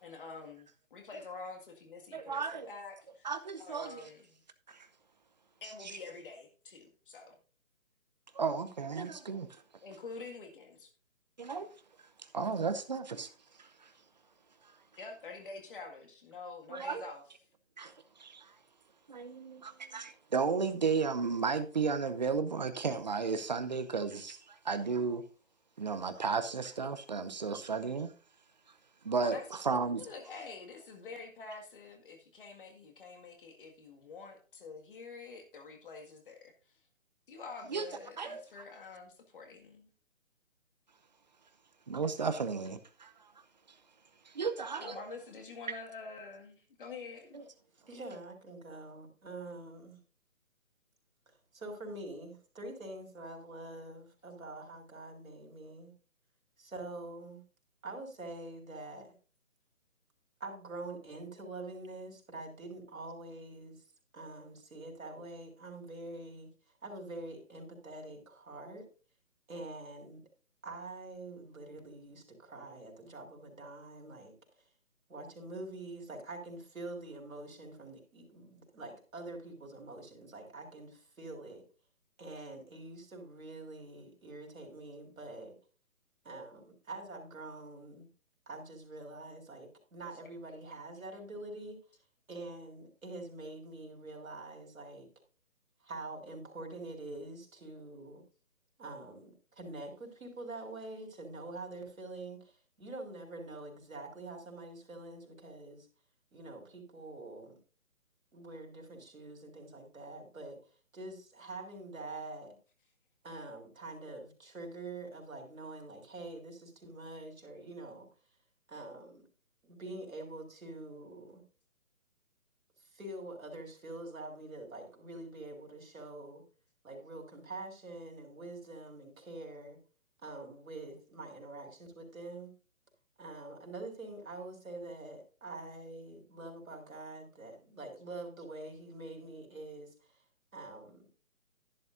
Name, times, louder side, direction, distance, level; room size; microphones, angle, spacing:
voice 1, 0.0-3.3 3.6-4.4 5.6-7.4 9.8-10.9 15.0-17.3 29.2-29.5 30.0-36.5 37.3-39.9 44.8-47.4, left 4 dB, 40° left, 2.0 m, -47 dB
voice 2, 2.1-2.7 3.2-4.1 4.7-4.8 8.3-9.5 11.4-11.7 12.3-13.3 13.6-13.9 16.7-17.1 17.8-17.9 18.2-18.5 19.1-25.2 25.8-28.1 29.0-29.4 29.6-30.0 37.7-37.9 38.2-38.4 41.9-43.1 44.3-44.9 47.3-47.4, right 5 dB, 35° right, 0.7 m, -34 dB
voice 3, 47.7-50.0 51.5-55.9 56.6-57.4 57.8-59.1 60.4-63.8 64.1-66.5 66.8-68.9 69.5-70.2 70.6-74.3 75.1-81.6 82.2-85.6 86.2-88.1 88.5-91.8 92.3-95.1 95.8-98.2 98.8-105.9 106.3-107.6 108.3-110.6 110.9-112.6 113.2-118.1 118.7-119.2 119.6-121.4 122.8-126.4 126.8-129.8 130.2-132.5 133.2-139.9 140.5-141.1, right 2 dB, 80° right, 3.8 m, -45 dB
11.0 x 11.0 x 2.6 m
hypercardioid pair, 160°, 40 cm